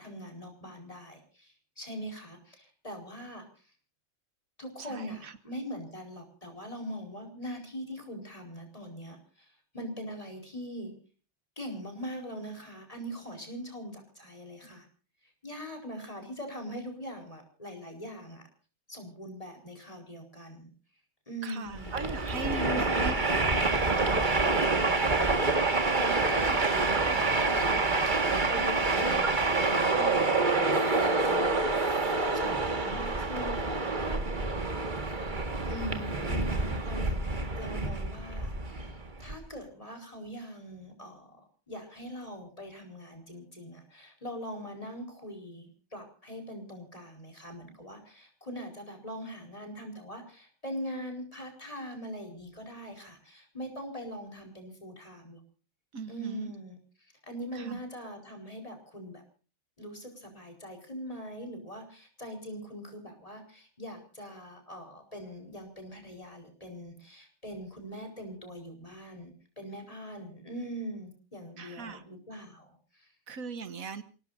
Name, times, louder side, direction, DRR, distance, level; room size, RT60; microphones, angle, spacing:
voice 1, 0.0-3.5 4.6-10.9 11.6-14.9 15.4-18.4 18.9-20.7 21.3-21.9 22.6-34.7 35.6-37.2 37.5-55.4 56.1-56.8 57.3-59.2 59.8-73.1, equal, 25° left, 3 dB, 4.7 m, -42 dB
voice 2, 4.8-5.3 21.4-23.2 55.9-56.5 57.5-57.8 71.6-72.0 73.3-74.0, right 4 dB, 75° right, 12 dB, 1.7 m, -39 dB
Train, 21.7-39.3, right 3 dB, 35° right, 1.9 m, -27 dB
29.5 x 17.5 x 2.6 m, 0.38 s
omnidirectional pair, 1.4 m